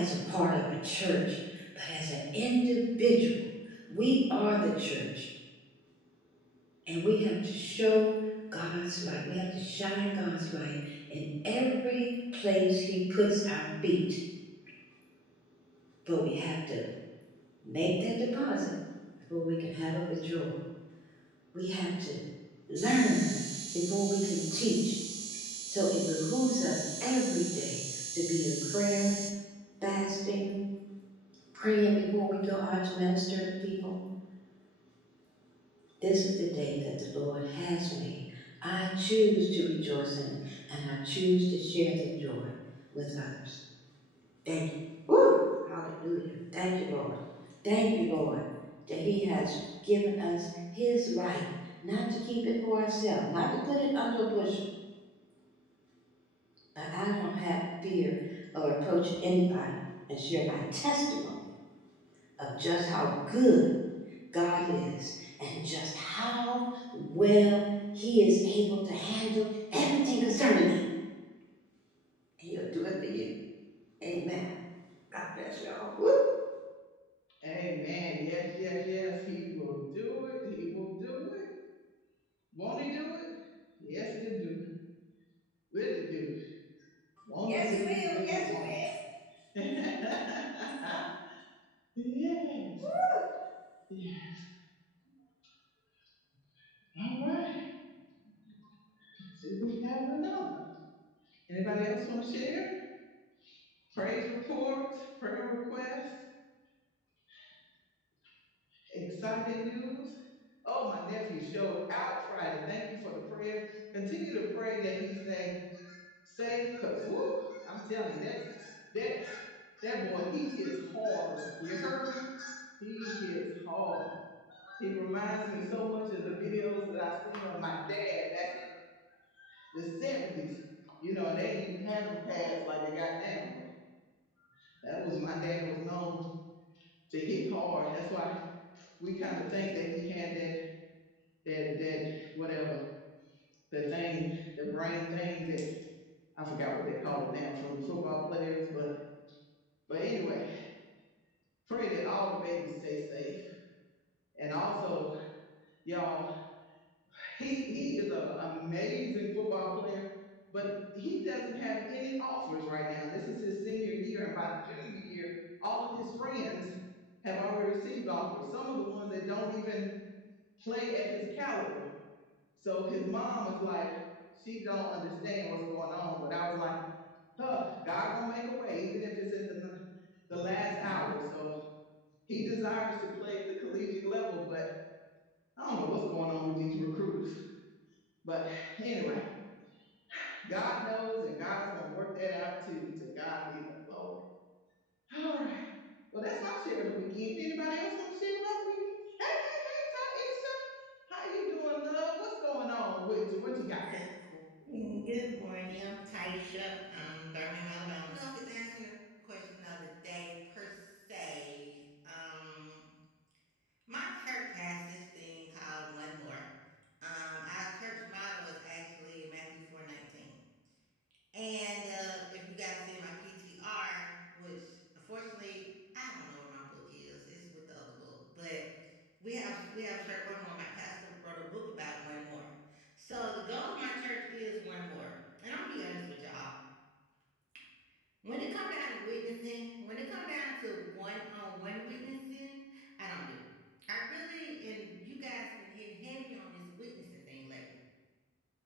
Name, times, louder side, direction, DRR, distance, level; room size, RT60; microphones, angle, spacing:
voice 1, 0.0-3.3 3.7-5.3 6.9-8.2 8.5-14.2 16.1-16.8 17.6-18.8 19.3-20.6 21.5-22.2 22.7-23.4 23.7-25.0 25.7-27.8 28.1-29.1 29.8-30.6 31.5-34.0 36.0-42.5 42.9-43.6 44.4-44.6 45.1-45.4 45.6-47.2 47.6-48.4 48.9-49.6 49.8-50.5 50.7-51.4 51.8-54.6 56.7-59.8 60.1-61.3 62.4-63.7 64.3-67.7 67.9-70.8 72.4-73.3 74.0-74.5 75.1-76.2 87.5-88.9 92.8-93.2, equal, 10° right, -7 dB, 1.9 m, -30 dB
sound 1, 22.8-29.3, right 7 dB, 55° right, 0.6 m, -40 dB
voice 2, 77.4-81.5 82.5-83.2 83.8-84.6 85.7-86.5 87.3-88.7 89.5-91.4 92.0-92.7 93.9-94.4 96.9-97.6 99.0-100.6 101.5-102.7 103.4-103.6 103.9-106.1 107.3-107.5 108.8-110.1 110.6-116.0 116.3-119.4 119.8-124.1 124.5-128.7 129.4-130.6 131.0-133.6 134.8-136.2 137.1-138.4 138.7-140.6 141.4-142.8 143.7-145.6 146.4-148.9 149.9-150.7 151.7-153.6 154.3-155.3 155.8-156.4 157.1-160.0 160.5-160.7 160.9-165.3 165.6-166.7 167.2-169.9 170.6-171.8 172.6-174.0 174.4-176.7 177.4-179.7 180.3-181.5 182.3-184.6 185.6-187.4 188.2-189.2 190.1-194.1 195.1-195.7 196.1-198.9 199.2-200.6 201.1-204.0 204.3-204.4, left 1 dB, 65° left, -4 dB, 1.7 m, -36 dB
voice 3, 204.7-212.9 213.9-216.5 217.0-220.3 221.3-225.7 225.9-228.9 229.2-236.6 237.5-237.6 238.2-243.4 243.9-247.8, right 1 dB, 40° right, -5 dB, 1.2 m, -44 dB
5.3 x 3.7 x 4.8 m, 1.2 s
head